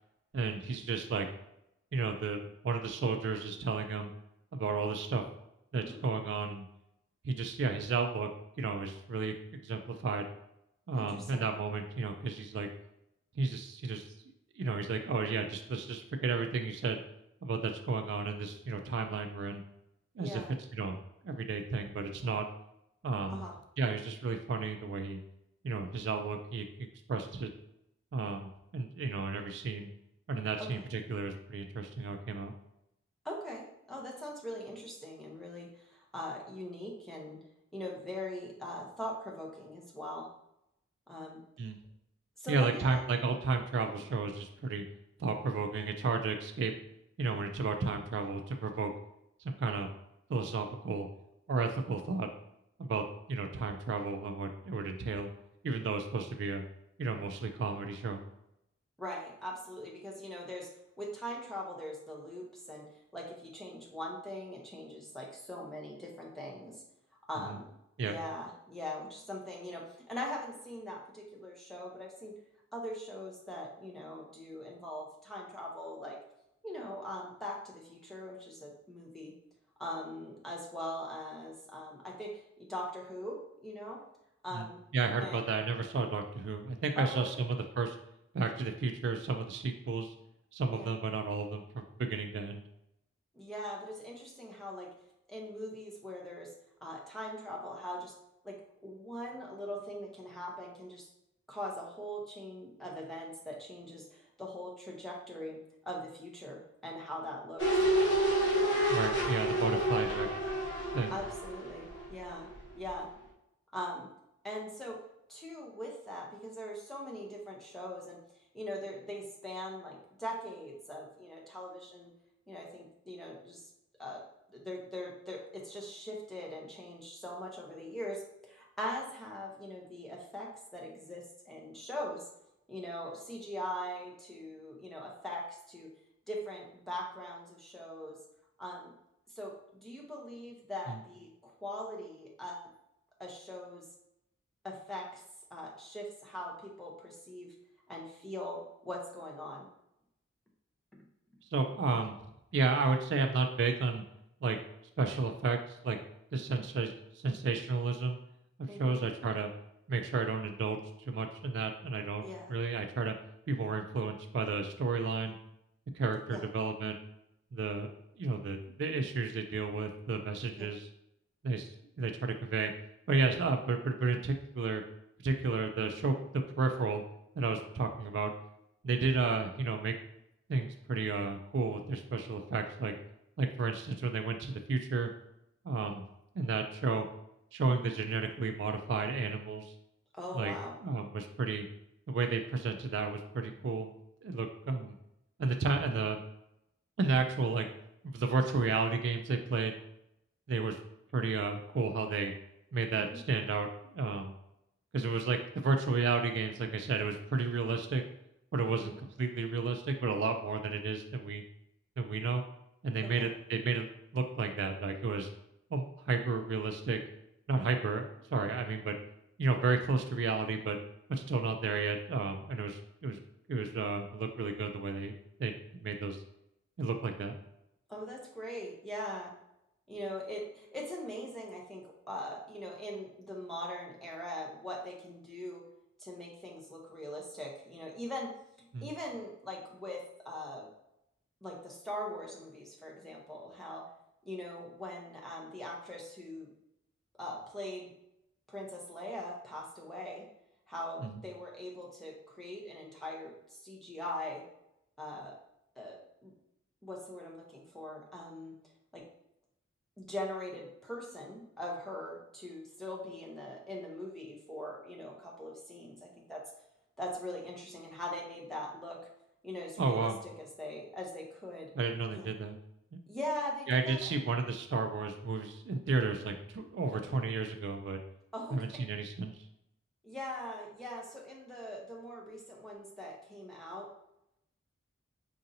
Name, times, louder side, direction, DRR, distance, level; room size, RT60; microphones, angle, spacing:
voice 1, 0.3-1.3 1.9-4.1 4.5-5.2 5.7-6.7 7.2-8.3 8.6-10.3 10.9-12.7 13.4-14.1 14.6-17.0 17.4-19.6 20.2-20.4 20.7-21.0 21.2-22.5 23.0-23.5 23.8-25.2 25.6-27.5 28.1-29.9 30.3-32.5 41.6-41.8 42.5-44.8 45.2-46.7 47.2-48.9 49.4-49.9 50.3-51.1 51.5-52.3 52.8-55.3 55.6-56.6 57.0-58.2 67.4-67.6 68.0-68.2 84.5-84.7 84.9-88.0 88.3-90.1 90.5-92.6 108.9-110.3 110.9-111.2 140.9-141.0 151.5-152.2 152.5-154.0 154.4-154.6 155.0-156.0 156.3-158.2 158.6-159.5 159.9-163.2 163.5-165.4 165.9-167.0 167.5-167.9 168.2-170.9 171.4-172.7 173.1-174.8 175.2-177.0 177.4-178.3 178.8-179.9 180.5-183.0 183.4-185.1 185.6-186.0 186.3-187.1 187.5-189.7 190.3-190.5 190.8-191.7 192.1-193.9 194.2-195.0 195.4-196.2 197.0-197.7 198.0-199.8 200.5-200.8 201.1-202.3 202.7-203.7 203.9-204.4 204.9-208.0 208.5-211.4 212.0-212.4 212.8-215.3 215.7-217.0 217.5-219.0 219.4-220.8 221.1-223.2 223.5-225.1 225.4-225.5 225.8-226.2 226.8-227.4 238.7-238.9 251.0-251.2 269.8-270.2 271.8-272.6 272.9-273.0 273.7-278.0 278.5-279.3, right 4 dB, 60° right, 6 dB, 0.3 m, -33 dB
voice 2, 10.9-11.4 20.2-20.5 23.3-23.5 33.2-37.4 37.7-40.3 41.1-41.4 42.4-43.0 59.0-60.7 61.0-62.9 63.1-66.7 67.3-67.7 68.0-72.3 72.7-76.2 76.6-79.3 79.8-82.3 82.7-83.4 83.6-84.0 84.4-84.8 85.2-85.5 87.0-87.4 90.7-90.9 93.3-94.9 95.3-96.5 96.8-98.1 98.4-101.1 101.5-105.6 105.9-106.6 106.8-107.6 111.1-111.8 112.1-112.5 112.7-113.1 113.7-114.1 114.4-115.0 115.3-118.2 118.5-122.1 122.5-123.6 124.0-124.2 124.5-132.2 132.7-135.9 136.3-138.2 138.6-138.9 139.4-139.5 139.8-142.6 143.2-143.8 144.6-145.2 145.5-147.5 147.9-148.6 148.8-149.7 158.7-159.0 162.2-162.5 166.3-166.4 170.6-170.7 187.7-187.9 190.1-190.7 203.1-203.2 208.8-208.9 213.0-213.3 227.9-229.3 229.9-235.6 236.0-238.3 238.6-240.7 241.4-243.8 244.2-246.5 247.2-247.9 248.5-250.2 250.7-254.4 255.0-255.3 255.8-256.0 256.2-256.3 256.8-258.6 258.9-259.0 260.0-266.4 267.0-269.0 269.4-270.1 270.4-271.7 272.1-272.3 273.1-274.2 276.9-277.0 278.3-278.8 280.0-283.9, left 1 dB, ahead, -3 dB, 0.7 m, -42 dB
sound 1, 107.6-112.6 112.9-113.0, right 1 dB, 65° left, 1.2 m, -29 dB
4.8 x 2.7 x 2.6 m, 0.80 s
head